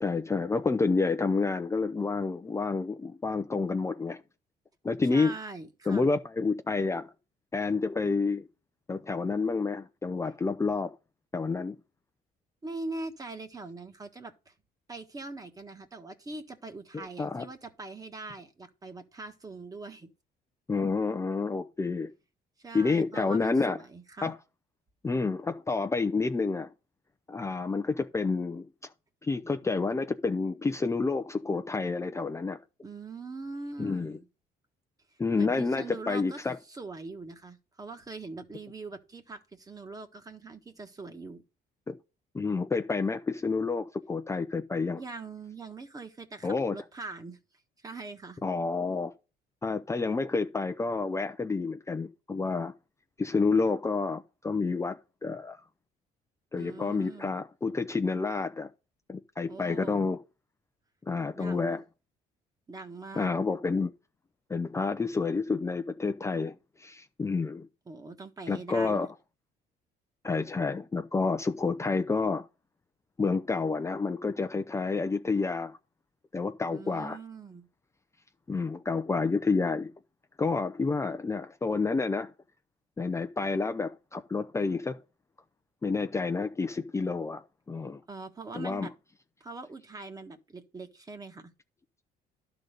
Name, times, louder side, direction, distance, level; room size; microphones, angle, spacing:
voice 1, 0.0-4.2 4.8-5.3 5.9-7.1 7.5-8.4 8.9-10.9 11.3-11.8 16.9-17.5 20.7-22.1 22.7-23.8 24.2-24.4 25.0-26.7 27.3-28.9 29.2-32.6 33.8-34.2 35.2-36.6 41.9-42.0 42.3-45.0 46.4-46.7 48.4-49.1 49.6-52.7 53.2-55.6 56.5-58.7 59.1-60.2 61.1-61.8 63.1-63.9 64.5-67.7 68.5-69.1 70.2-72.5 73.2-75.8 76.3-77.2 78.5-79.9 80.4-82.3 83.0-85.0 85.8-88.0 88.5-88.9, left 4 dB, 15° left, 0.6 m, -29 dB
voice 2, 5.1-6.1 12.6-14.5 14.9-20.1 22.6-24.3 32.8-34.3 35.4-36.4 36.7-41.4 45.0-47.4 47.8-48.4 56.6-57.3 59.5-60.0 61.3-61.8 62.7-63.3 67.9-69.1 76.7-77.7 88.1-88.9 89.4-91.5, right 3 dB, 20° right, 1.4 m, -42 dB
11.5 x 3.9 x 6.6 m
cardioid pair, 110°, 17 cm